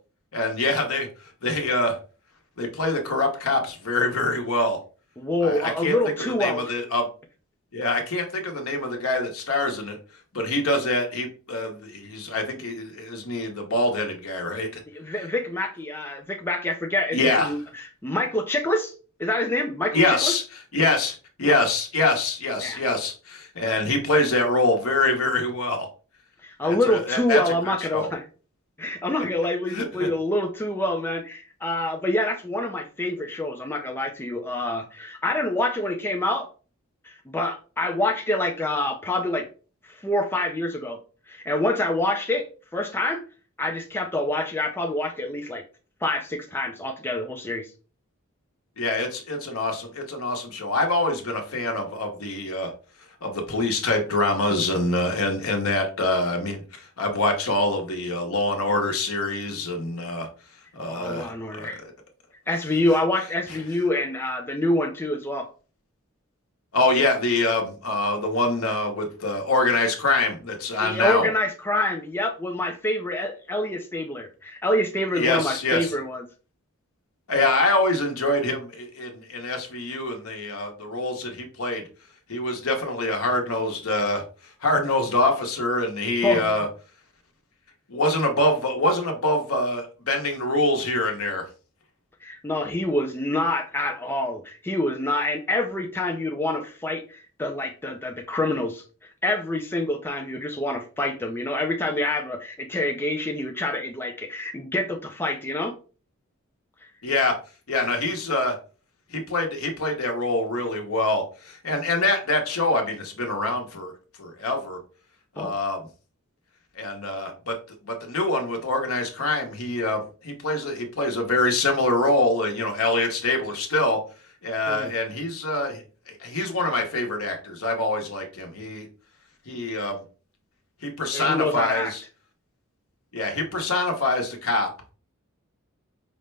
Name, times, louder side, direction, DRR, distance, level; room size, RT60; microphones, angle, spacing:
voice 1, 0.3-1.1 1.4-2.0 2.6-4.8 5.4-5.9 6.4-7.1 7.7-10.0 10.3-14.8 17.1-17.5 19.9-20.4 20.7-25.9 26.6-27.4 27.9-28.1 29.7-30.1 48.8-52.7 53.2-60.3 60.7-61.3 61.6-61.7 66.7-71.3 75.1-75.9 77.3-81.8 82.3-84.2 84.6-86.7 87.9-91.5 107.0-107.3 107.7-108.5 109.1-113.9 114.2-114.8 115.4-115.8 116.8-117.5 117.8-124.0 124.4-128.9 129.5-130.0 130.8-132.0 133.1-134.7, left 2 dB, 85° left, 3 dB, 0.9 m, -25 dB
voice 2, 5.2-6.8 14.9-18.9 19.2-20.3 22.6-22.8 26.4-28.2 28.8-36.5 37.0-39.5 39.8-41.0 41.3-42.5 42.7-43.2 43.6-45.6 46.0-47.7 60.9-61.8 62.5-65.5 70.8-76.2 86.2-86.5 92.2-98.8 99.2-105.7 106.8-106.9 115.4-115.6 124.7-124.9 131.1-131.9, left 1 dB, 10° left, 2 dB, 0.4 m, -26 dB
5.1 x 2.1 x 3.2 m, 0.36 s
head